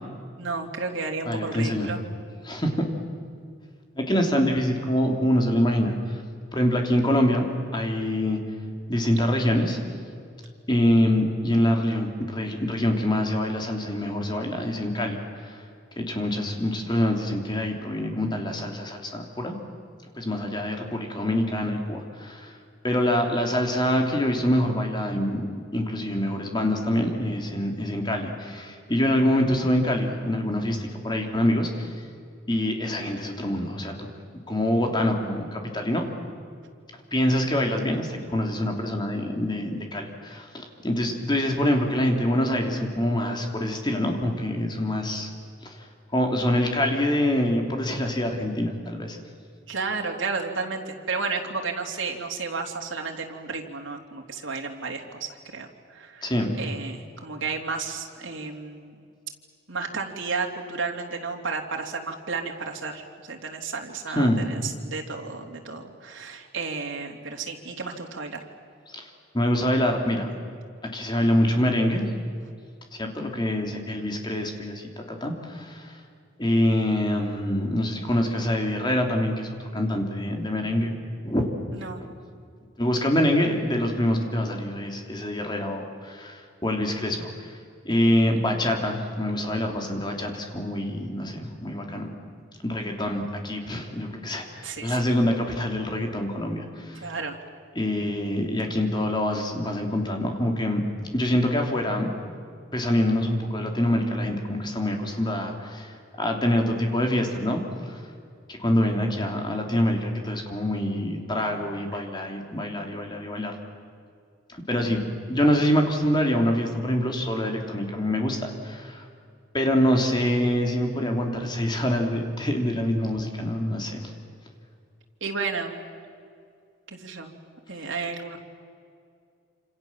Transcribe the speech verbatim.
No, creo que haría un Ah, poco yo el pensé en ridículo. eso. Aquí no es tan difícil como uno se lo imagina. Por ejemplo, aquí en Colombia hay distintas regiones em, y en la religión- regi- región que más se baila salsa y mejor se baila es en Cali, que de hecho muchas, muchas personas dicen que de ahí proviene como tal la salsa, salsa pura, pues más allá de República Dominicana y Cuba. Pero la, la salsa que yo he visto mejor bailada, in- inclusive mejores bandas también, es en, es en Cali. Y yo en algún momento estuve en Cali, en alguna fiestica por ahí con amigos, y esa gente es otro mundo. O sea, tú como bogotano, como capitalino, piensas que bailas bien hasta que conoces a una persona de, de, de Cali. Entonces, tú dices, por ejemplo, que la gente de Buenos Aires son como más por ese estilo, ¿no? Como que son más, como- son el Cali de, por decir así, de Argentina, tal vez. Claro, claro, totalmente. Pero bueno, es como que no se, no se basa solamente en un ritmo, ¿no? Es como que se bailan varias cosas, creo. Sí, Eh, como que hay más, em, más cantidad culturalmente, ¿no? Para, para hacer más planes para hacer. O sea, tenés salsa, hmm. tenés de todo, de todo. Eh, pero sí, ¿y qué más te gusta bailar? Me gusta bailar, mira, aquí se baila mucho merengue, ¿cierto? Lo que es Elvis Crespo y así, ta, ta, ta. Eh, no sé si conozcas a Eddie Herrera también, que es otro cantante de, de merengue. No. Tú buscas merengue, de los primos que te va a salir es, es Eddie Herrera o, o Elvis Crespo. Eh, bachata, me gusta bailar bastante bachata, es como muy, no sé, muy bacano. Reggaetón, aquí pf, yo creo que es Sí, la sí, segunda capital del reggaetón, Colombia. claro. Eh, y aquí en todo lo vas, vas a encontrar, ¿no? Como que mm, yo siento que afuera, pues saliéndonos un poco de Latinoamérica, la gente como que está muy acostumbrada a tener otro tipo de fiestas, ¿no? Que cuando vienen aquí a, a Latinoamérica, que todo es como muy trago y bailar y bailar y bailar y bailar. Pero sí, yo no sé si me acostumbraría a una fiesta, por ejemplo, solo de electrónica, a mí me gusta, pero no sé si me podría aguantar seis horas de, de, de la misma música, no, no sé. Y bueno, qué sé yo. Eh, hay algunos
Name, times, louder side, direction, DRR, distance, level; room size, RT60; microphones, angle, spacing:
voice 1, 0.4-2.0 49.7-56.3 56.6-58.9 59.7-68.4 81.7-82.0 94.6-95.1 97.0-97.4 114.8-115.0 125.2-125.8 126.9-127.3 127.7-128.4, right 4 dB, 90° right, 1 dB, 3.2 m, -32 dB
voice 2, 1.2-1.9 2.4-2.7 4.0-5.9 6.5-7.5 7.7-8.4 8.9-9.8 10.7-15.6 16.0-19.6 20.1-22.5 22.8-30.8 31.0-31.9 32.5-34.1 34.5-36.0 37.1-45.3 45.6-45.8 46.1-49.2 56.2-56.6 64.1-64.4 68.9-69.0 69.3-70.3 70.9-72.1 72.9-76.0 76.4-81.0 81.2-81.4 82.0-82.1 82.8-87.5 87.8-92.1 92.6-97.1 97.7-100.8 101.1-102.1 102.7-107.6 107.9-108.0 108.5-113.5 114.7-115.0 115.3-119.1 119.5-124.1, left 1 dB, 25° left, 2 dB, 3.2 m, -25 dB
27.5 x 27.5 x 7.4 m, 2.3 s
head